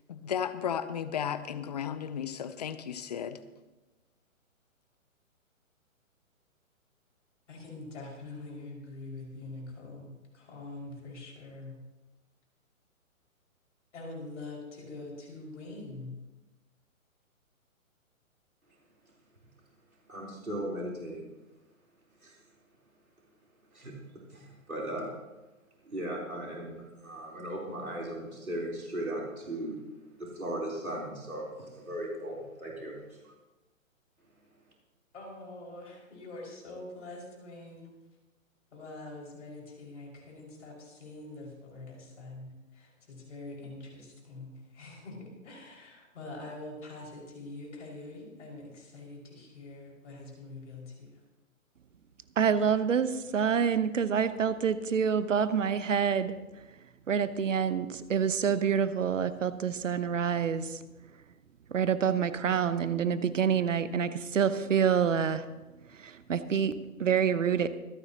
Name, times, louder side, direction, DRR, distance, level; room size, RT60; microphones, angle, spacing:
voice 1, 0.1-3.4, left 8 dB, 30° left, 13 dB, 0.6 m, -34 dB
voice 2, 7.5-11.8 13.9-16.1 35.1-37.9 38.7-51.2, left 2 dB, 55° left, -2 dB, 5.7 m, -44 dB
voice 3, 20.1-21.3 22.2-22.4 23.7-24.0 24.3-25.1 25.8-29.8 30.2-33.3, right 1 dB, 85° right, -3 dB, 3.8 m, -37 dB
voice 4, 52.4-56.4 57.1-60.8 61.7-65.5 65.9-67.7, right 7 dB, 60° right, 14 dB, 1.1 m, -27 dB
25.0 x 9.7 x 3.0 m, 1.1 s
figure-of-eight pair, 130°, 42 cm